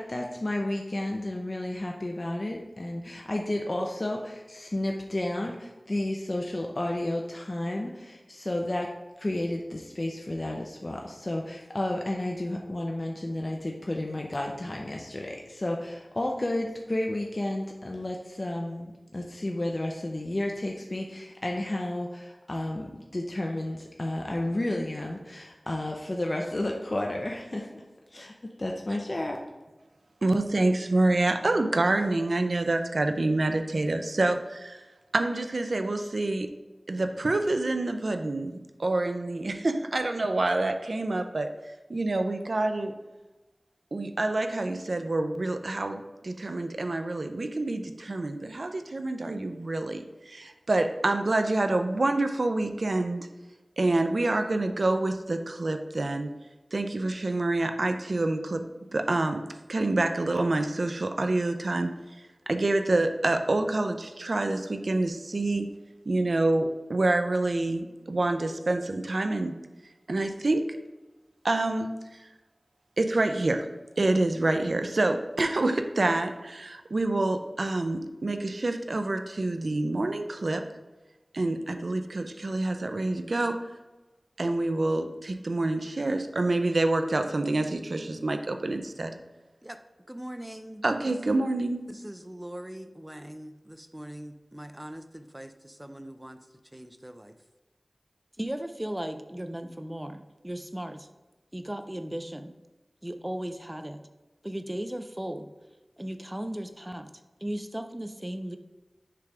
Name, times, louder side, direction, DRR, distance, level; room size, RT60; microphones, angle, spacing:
voice 1, 0.0-8.9 9.2-27.8 28.1-28.3 28.6-29.4, left 1 dB, 50° left, 1 dB, 0.6 m, -32 dB
voice 2, 30.2-34.8 35.1-36.5 36.9-41.5 41.9-43.0 43.9-53.3 53.8-56.3 56.7-59.4 59.7-61.9 62.5-65.7 66.1-69.6 70.1-70.8 71.4-71.9 73.0-73.7 74.0-80.6 81.3-83.6 84.4-89.2 90.8-91.9, right 2 dB, 75° right, 7 dB, 0.5 m, -27 dB
voice 3, 90.1-91.1 91.9-96.4 96.7-97.3 98.4-101.1 101.5-102.5 103.0-104.0 104.4-105.5 106.0-107.1 107.4-108.6, right 1 dB, 20° right, 8 dB, 0.5 m, -37 dB
6.7 x 3.4 x 4.9 m, 1.1 s
wide cardioid pair, 45°, 0 cm